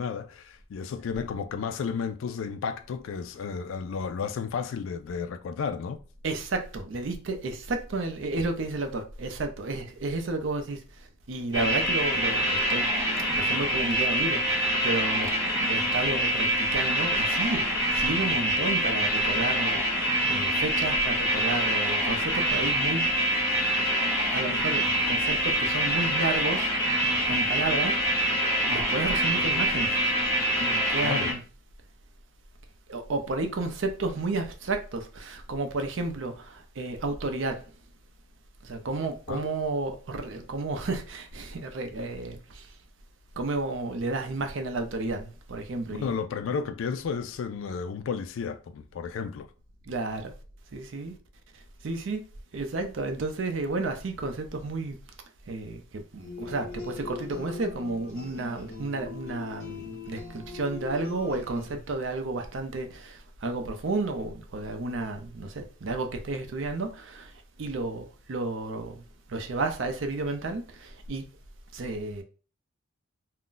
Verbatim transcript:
nada. Y eso tiene como que más elementos de impacto que es, eh, lo, lo hacen fácil de, de recordar, ¿no? Exacto, le diste exacto, el, es lo que dice el autor, exacto, es, es eso lo que vos decís. Y la verdad que lo, lo estoy haciendo como un video libre, pero he estado practicando y sí, sí un montón para recordar eh, fechas, para recordar eh, conceptos por ahí muy, a lo mejor conceptos que son muy largos en palabras, los puedes resumir con imágenes. O, o por ahí conceptos muy abstractos, como por ejemplo eh, autoridad. O sea, cómo, cómo, cómo, eh, cómo le das imagen a la autoridad, por ejemplo. Bueno, y... lo primero que pienso es en uh, un policía, por, por ejemplo. Claro, sí, sí, sí, sí, exacto. Entonces, eh, bueno, así conceptos muy, eh, que, o sea, que puede ser cortito como ese, como una, una, una descripción de algo o el concepto de algo bastante, algo profundo o, o de alguna, no sé, de algo que estés estudiando. Y lo, lo, lo llevas a ese video mental y se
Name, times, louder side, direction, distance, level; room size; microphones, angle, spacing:
voice 1, 0.0-6.0 31.0-31.3 39.3-39.4 45.9-49.5, left 6 dB, 70° left, 0.3 m, -32 dB
voice 2, 6.2-12.8 13.3-17.6 17.9-23.1 23.6-26.7 27.3-28.0 28.6-30.0 30.6-31.4 32.9-37.6 38.6-42.7 43.4-46.1 49.9-50.3 50.7-51.1 51.8-52.2 52.5-55.0 55.5-67.3 67.6-69.0 69.3-71.2 71.7-72.2, right 3 dB, 60° right, 0.5 m, -32 dB
sound 1, 11.5-31.3, right 1 dB, 15° right, 0.9 m, -25 dB
sound 2, 56.2-61.8, left 5 dB, 30° left, 1.1 m, -41 dB
2.5 x 2.1 x 3.7 m
head